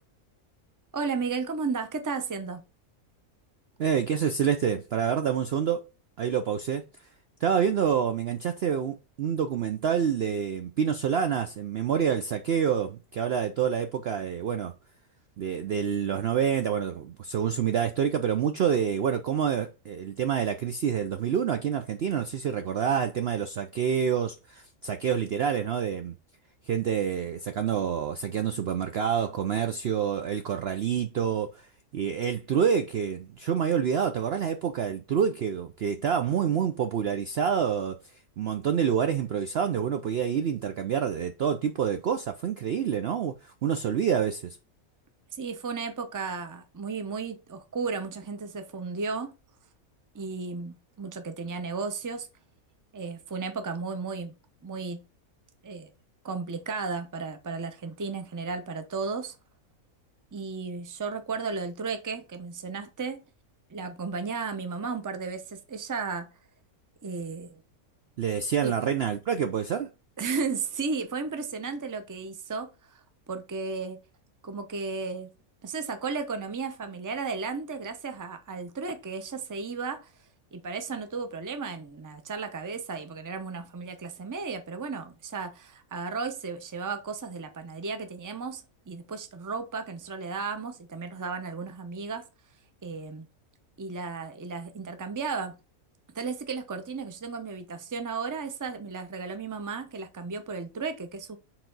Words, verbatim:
Hola Miguel, ¿cómo andás? ¿Qué estás haciendo? Eh, ¿qué haces, Celeste? Para agarrarte dame un segundo, ahí lo pausé. Estaba viendo, me enganchaste un, un documental de Pino Solanas, en memoria del saqueo, que habla de toda la época de, bueno, de, de los noventa, bueno, según su mirada histórica, pero mucho de, bueno, cómo eh, el tema de la crisis del dos mil uno aquí en Argentina, no sé si recordás el tema de los saqueos, saqueos literales, ¿no? De gente sacando, saqueando supermercados, comercio, el corralito. Y el trueque, yo me había olvidado, ¿te acordás la época del trueque? Que estaba muy, muy popularizado, un montón de lugares improvisados donde uno podía ir a intercambiar de todo tipo de cosas, fue increíble, ¿no? Uno se olvida a veces. Sí, fue una época muy, muy oscura, mucha gente se fundió y mucho que tenía negocios. Eh, fue una época muy, muy, muy eh, complicada para, para la Argentina en general, para todos. Y yo recuerdo lo del trueque que mencionaste, la acompañaba a mi mamá un par de veces. Ella, eh, Le decían la reina del trueque, ¿puede ser? sí, fue impresionante lo que hizo, porque como que, no sé, sacó la economía familiar adelante gracias a- al trueque. Ella se iba y para eso no tuvo problema en echar la cabeza y porque no éramos una familia clase media, pero bueno, ella agarró y se llevaba cosas de la panadería que teníamos y después ropa que nosotros le dábamos y también nos daban algunas amigas, eh, y la, y las intercambiaba. Tal es que las cortinas que yo tengo en mi habitación ahora, esas me las regaló mi mamá, que las cambió por el trueque, que es su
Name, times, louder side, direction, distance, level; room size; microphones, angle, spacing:
voice 1, 0.9-2.6 45.4-49.3 50.1-52.3 52.9-54.3 54.6-55.0 55.6-55.9 56.2-59.3 60.3-63.2 63.7-66.3 67.0-67.6 68.6-68.7 70.2-74.0 74.4-75.3 75.6-80.1 80.5-92.3 92.8-93.3 93.8-95.6 96.1-101.4, right 4 dB, 20° right, 0.6 m, -34 dB
voice 2, 3.8-5.8 6.2-7.1 7.4-14.7 15.4-26.1 26.6-31.7 31.9-44.6 68.2-69.9, right 8 dB, 60° right, 0.7 m, -27 dB
6.7 x 4.0 x 3.9 m
omnidirectional pair, 1.5 m